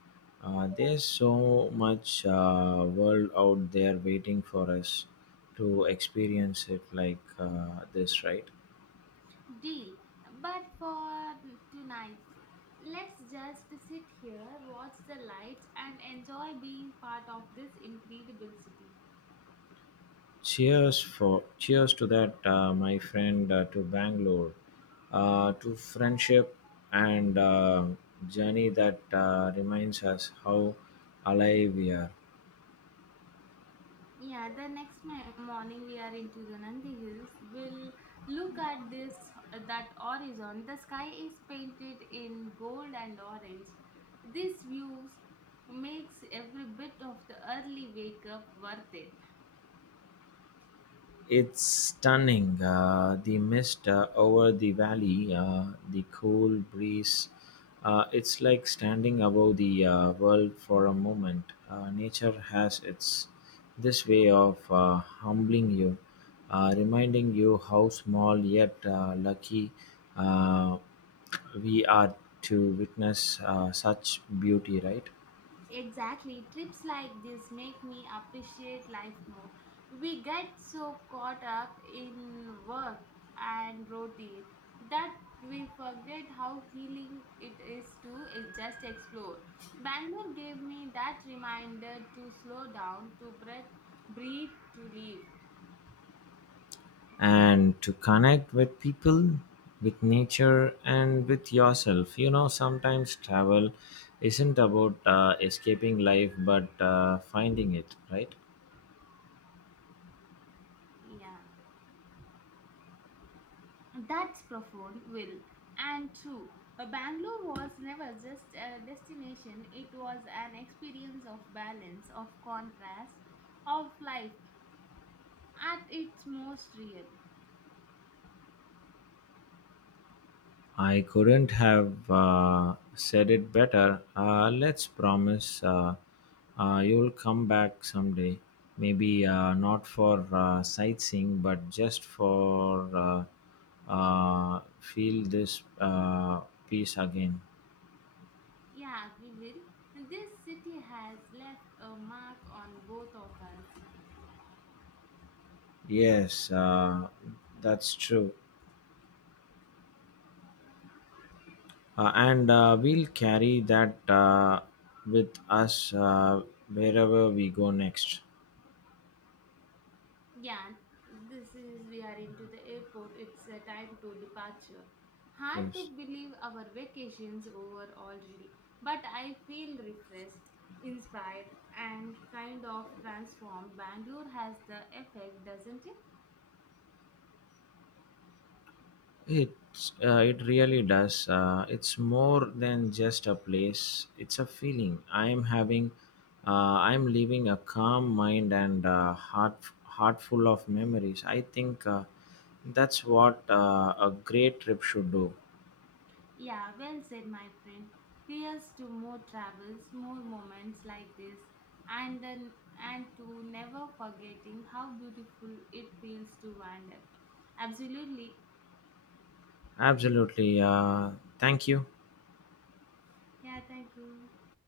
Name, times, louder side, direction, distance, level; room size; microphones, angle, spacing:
voice 1, 0.4-5.0 5.6-8.4 20.4-24.5 25.1-26.4 26.9-28.0 28.2-30.7 31.3-32.1 51.3-57.3 57.8-61.4 61.7-63.2 63.8-66.0 66.5-69.7 70.2-70.8 71.5-72.1 72.5-75.0 97.2-99.4 99.8-103.7 104.2-107.8 108.1-108.3 130.8-135.9 136.6-138.4 138.8-143.2 143.9-144.6 145.0-146.4 146.7-147.4 155.9-157.1 157.6-158.3 162.0-164.6 165.1-166.4 166.7-168.2 175.6-175.7 189.3-189.5 189.8-194.0 194.4-195.9 196.5-199.5 200.0-202.0 202.8-205.3 219.8-221.2 221.4-221.8, left 6 dB, 70° left, 0.5 m, -26 dB
voice 2, 9.5-10.0 10.2-12.2 12.8-19.0 24.9-25.2 25.5-25.6 26.0-26.3 34.1-43.7 44.2-45.2 45.7-49.4 75.7-83.1 83.4-84.4 84.8-93.7 94.1-95.3 95.9-96.0 97.1-97.3 100.1-100.2 102.6-103.3 105.1-105.9 106.3-106.5 107.5-107.7 108.7-109.3 111.0-111.6 113.9-115.4 115.8-123.1 123.7-124.3 125.5-127.2 148.7-149.6 149.9-153.7 170.3-170.8 171.1-174.9 175.3-178.5 178.8-180.4 180.8-186.0 206.1-207.9 208.3-211.4 211.9-217.0 217.6-218.3 223.4-224.3, right 1 dB, 10° right, 2.2 m, -44 dB
17.0 x 6.5 x 2.7 m
head